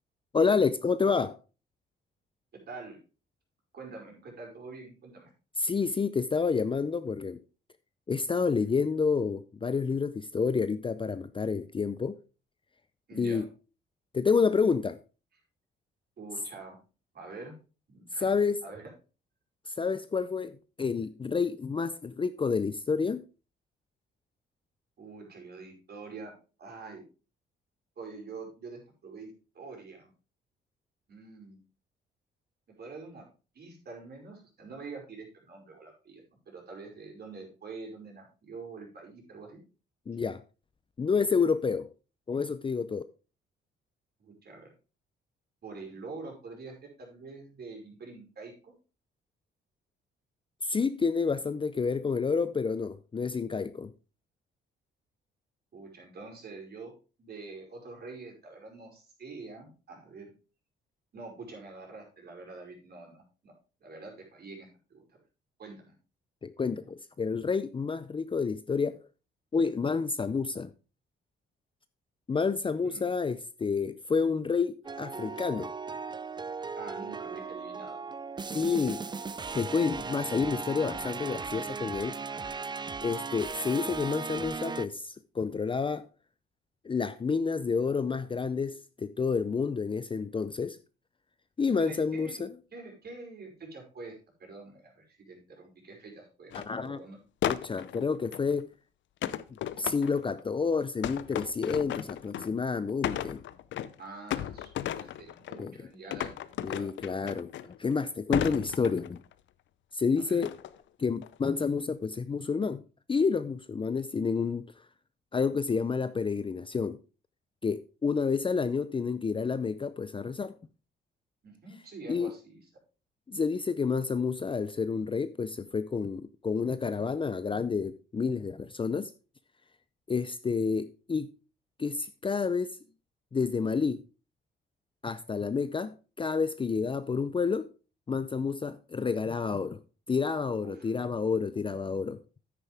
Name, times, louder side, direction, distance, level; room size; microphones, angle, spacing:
voice 1, 0.3-1.4 5.6-7.4 8.1-12.2 13.1-13.5 14.1-15.0 18.2-18.6 19.7-23.2 40.1-40.4 41.0-41.9 42.3-43.0 50.6-53.9 66.4-69.0 69.5-70.7 72.3-75.7 78.5-79.0 79.5-82.2 83.0-86.1 86.8-90.8 91.6-92.5 96.5-97.0 97.4-98.7 99.5-103.4 105.6-105.9 106.6-109.2 109.9-110.5 111.0-112.8 113.1-114.9 115.3-117.0 117.6-120.6 122.1-122.3 123.3-129.1 130.1-131.3 131.8-132.8 133.3-134.0 135.0-137.7 138.1-139.8 140.1-142.2, left 5 dB, 25° left, 0.6 m, -29 dB
voice 2, 2.5-3.0 3.7-5.3 13.1-13.5 16.2-16.8 17.1-17.5 17.9-18.3 18.6-18.9 25.0-26.3 26.6-27.0 28.0-30.1 31.1-31.6 32.7-33.3 33.5-39.6 44.2-44.7 45.6-48.7 55.7-56.9 57.2-60.3 61.1-63.5 63.8-65.1 65.6-65.9 72.8-73.1 76.8-78.1 78.5-78.9 91.8-92.4 92.7-97.2 104.0-106.4 106.7-106.9 110.3-110.4 121.4-122.6 140.6-140.9, right 3 dB, 55° right, 5.2 m, -46 dB
sound 1, 74.8-84.9, right 5 dB, 20° right, 0.5 m, -37 dB
sound 2, 96.5-96.7 97.4-98.5 99.2-100.4 101.0-102.6 102.9-104.0 104.3-105.7 106.1-107.9 108.3-109.3 110.4-110.8 111.2-111.6, left 11 dB, 70° left, 0.7 m, -35 dB
9.6 x 9.4 x 3.5 m
cardioid pair, 90°, 20 cm